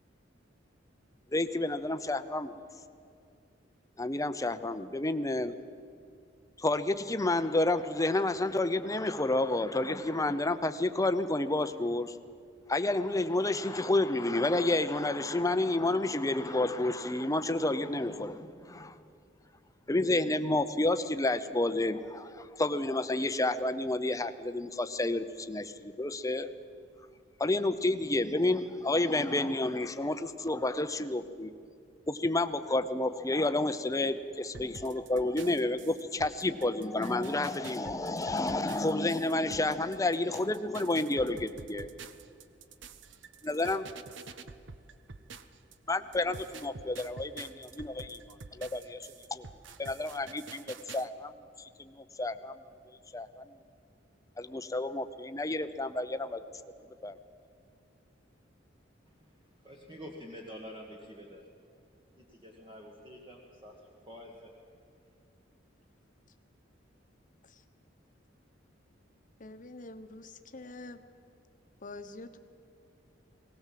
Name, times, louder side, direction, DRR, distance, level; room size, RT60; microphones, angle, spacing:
voice 1, 1.3-2.5 4.0-5.6 6.6-12.1 12.7-18.9 19.9-26.5 27.4-31.5 32.1-41.9 43.4-43.9 45.9-49.5 49.8-51.3 51.6-52.5 53.1-53.4 54.4-56.4 57.0-57.1, left 2 dB, 20° left, 10 dB, 0.7 m, -30 dB
sound 1, 34.5-45.8 46.1-51.1, right 4 dB, 70° right, 0.8 m, -48 dB
voice 2, 59.6-61.4 62.1-63.7 64.0-64.5, equal, 25° right, -1 dB, 1.7 m, -47 dB
voice 3, 69.4-71.0 71.8-72.4, left 2 dB, 45° left, 8 dB, 1.1 m, -46 dB
20.0 x 18.5 x 7.6 m, 2.4 s
head